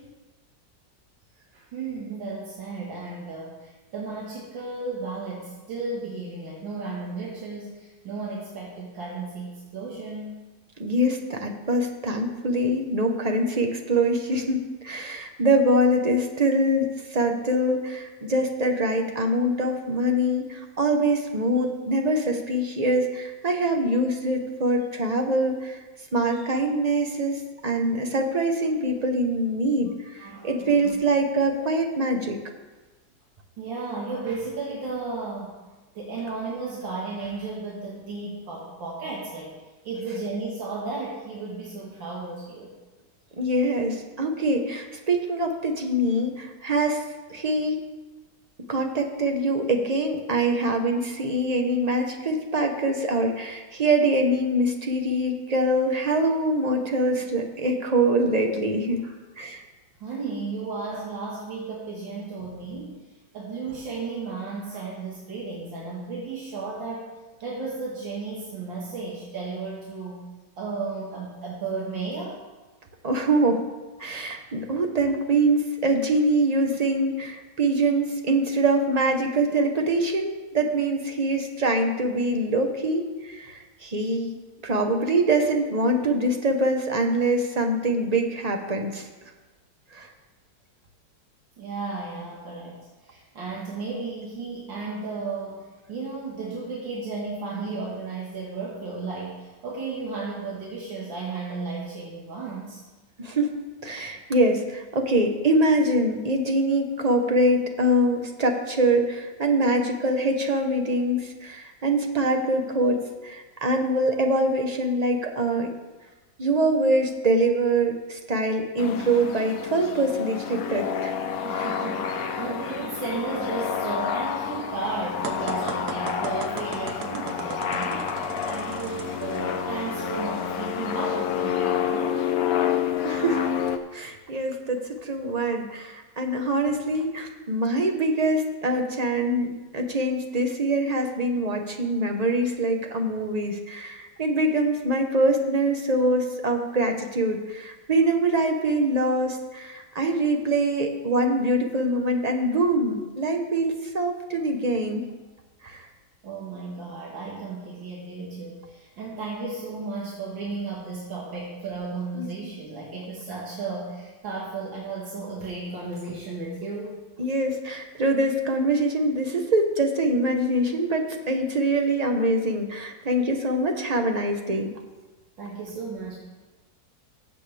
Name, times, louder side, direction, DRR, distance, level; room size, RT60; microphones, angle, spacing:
voice 1, 1.5-10.4 30.1-30.9 33.6-35.5 35.9-39.5 39.8-42.7 59.0-59.1 60.0-63.0 63.3-67.1 67.4-70.3 70.6-72.4 91.6-102.8 121.4-132.4 156.2-167.0 175.4-176.2, right 3 dB, 85° right, -4 dB, 2.4 m, -34 dB
voice 2, 10.8-25.8 26.1-32.4 43.4-47.0 47.3-47.8 48.7-59.0 59.4-59.6 73.0-73.7 74.0-84.3 84.6-89.1 89.9-90.1 103.2-115.7 116.4-121.1 121.5-121.7 133.0-133.5 133.9-155.0 155.6-155.9 162.1-162.3 167.2-174.7, right 1 dB, 30° right, 3 dB, 0.8 m, -24 dB
sound 1, 118.8-133.8, left 8 dB, 60° left, 1.0 m, -29 dB
sound 2, 125.2-129.4, right 5 dB, 60° right, 1.4 m, -36 dB
19.0 x 7.6 x 3.4 m, 1.2 s
omnidirectional pair, 2.0 m